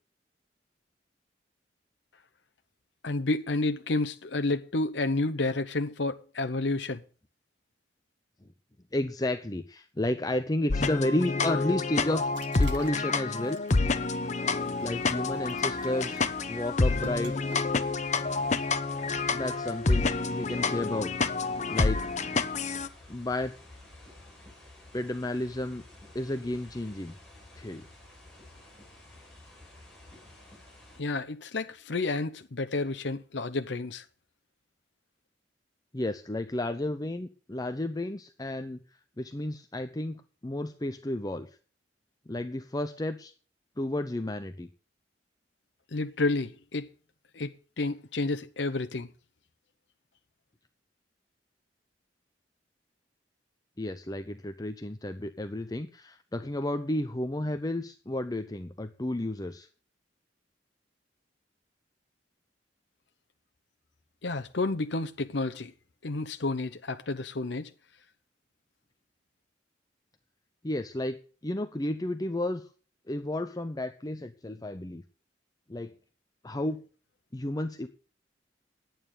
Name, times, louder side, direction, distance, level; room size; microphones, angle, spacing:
voice 1, 3.0-7.0 31.0-34.0 45.9-46.9 47.3-49.1 64.2-65.7 66.0-67.7, left 2 dB, 75° left, 0.8 m, -30 dB
voice 2, 8.9-12.3 12.6-13.6 14.8-17.4 19.3-21.4 21.7-22.1 23.1-23.6 24.9-25.8 26.1-27.1 27.6-27.9 35.9-41.5 42.3-43.3 43.8-44.7 53.8-59.7 70.6-71.2 71.4-72.7 73.1-75.0 75.7-75.9 76.4-76.8 77.3-77.9, left 1 dB, 20° left, 0.7 m, -32 dB
sound 1, 10.7-22.9, left 3 dB, 40° left, 0.9 m, -28 dB
sound 2, 11.7-18.0, right 3 dB, 75° right, 1.9 m, -50 dB
sound 3, 13.7-31.0, left 1 dB, ahead, 7.0 m, -52 dB
11.0 x 9.2 x 6.6 m
head